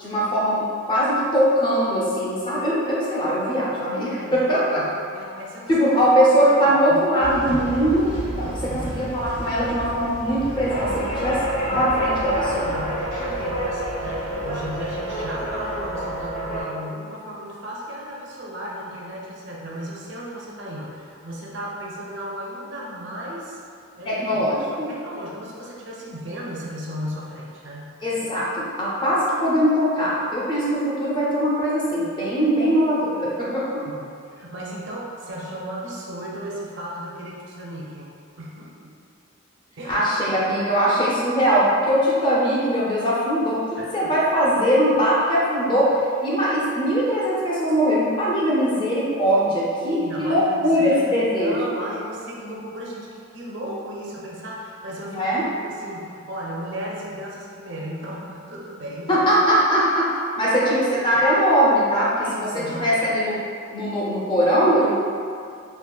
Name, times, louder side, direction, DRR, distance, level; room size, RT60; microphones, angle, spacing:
voice 1, 0.0-4.8 5.7-8.1 8.4-11.4 11.7-12.6 24.1-24.9 28.0-33.8 39.9-51.8 55.0-55.4 59.1-60.1 60.4-63.3 63.7-64.9, equal, 20° left, -7 dB, 0.5 m, -21 dB
voice 2, 3.8-5.7 6.4-6.5 6.9-7.0 8.4-8.8 12.5-23.6 24.0-24.5 24.9-27.9 33.8-38.1 38.4-38.9 39.8-40.3 43.8-44.1 49.7-53.1 53.3-55.3 55.6-59.2 60.4-61.0 62.2-63.0, equal, 55° right, -4 dB, 0.5 m, -35 dB
sound 1, 7.2-16.6, equal, 75° left, 1.3 m, -28 dB
3.7 x 2.4 x 2.3 m, 2.3 s
head